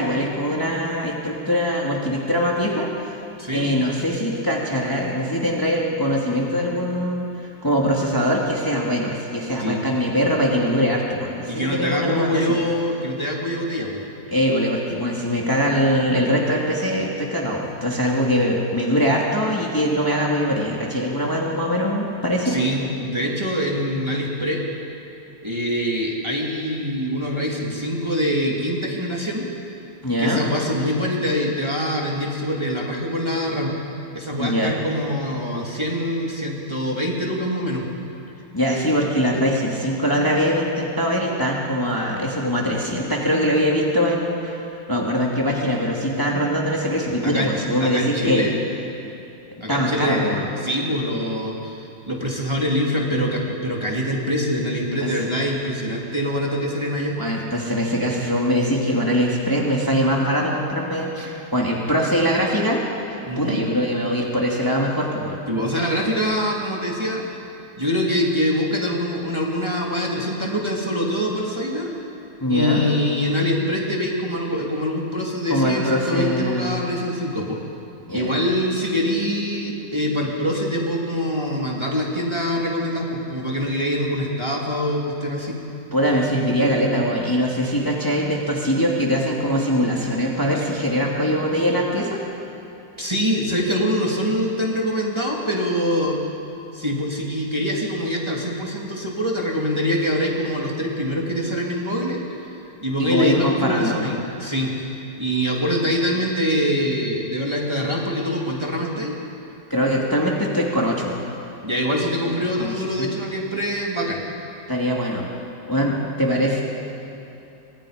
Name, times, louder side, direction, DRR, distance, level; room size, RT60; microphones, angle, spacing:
voice 1, 0.0-3.1 3.5-12.4 14.3-22.6 30.0-30.4 34.4-34.7 38.5-44.6 44.9-48.5 49.7-50.5 55.0-55.1 57.2-62.8 63.1-65.4 72.4-72.8 75.5-76.8 78.1-78.3 85.9-92.2 103.0-104.1 109.7-111.2 112.2-112.3 112.6-113.1 114.7-115.3 115.7-116.6, equal, 10° left, -2 dB, 2.5 m, -22 dB
voice 2, 3.4-3.7 9.6-9.8 11.5-14.0 22.4-24.6 25.4-29.5 30.2-33.7 34.1-37.8 47.2-47.5 47.8-48.6 49.6-57.2 63.3-63.6 65.5-67.2 67.8-71.9 72.5-77.6 78.1-85.6 93.0-96.2 96.7-102.2 102.8-109.2 111.6-114.2, equal, 15° right, -3 dB, 2.9 m, -24 dB
29.0 x 25.0 x 5.2 m, 2.7 s
omnidirectional pair, 1.9 m